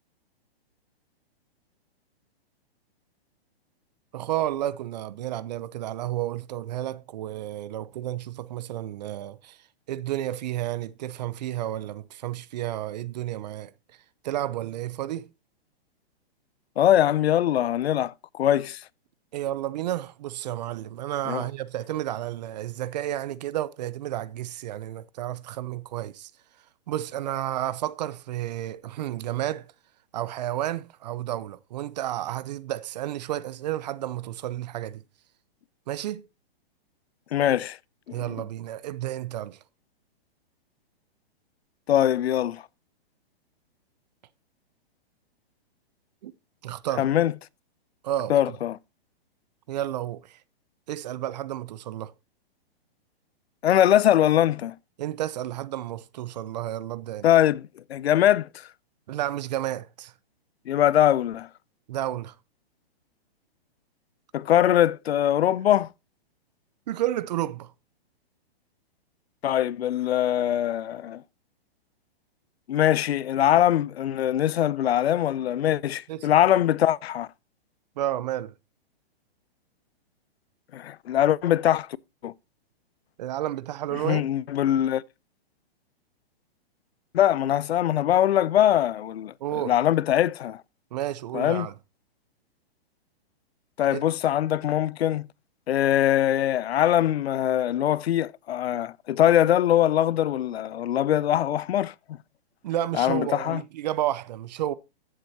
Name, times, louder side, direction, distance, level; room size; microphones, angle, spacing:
voice 1, 4.1-9.6 9.9-13.7 14.2-15.3 19.3-26.3 26.9-29.7 30.1-35.0 35.9-36.2 38.1-39.6 46.2-46.3 46.6-47.1 48.0-48.4 49.7-50.2 50.9-52.1 55.0-57.3 59.1-60.1 61.9-62.3 66.9-67.7 76.1-76.3 78.0-78.5 83.2-84.3 89.4-89.7 90.9-91.7 93.9-94.0 102.6-104.7, right 13 dB, 45° right, 0.6 m, -31 dB
voice 2, 16.8-18.8 21.3-21.4 37.3-37.8 38.1-38.3 41.9-42.6 47.0-47.3 48.3-48.8 53.6-54.7 57.2-58.5 60.7-61.5 64.3-65.9 69.4-71.2 72.7-77.3 80.7-81.9 82.2-82.3 83.9-85.0 87.1-90.6 91.3-91.7 93.8-95.3 95.7-101.9 102.9-103.6, left 11 dB, 85° left, 0.6 m, -22 dB
15.0 x 7.4 x 2.8 m
hypercardioid pair, 155°, 30 cm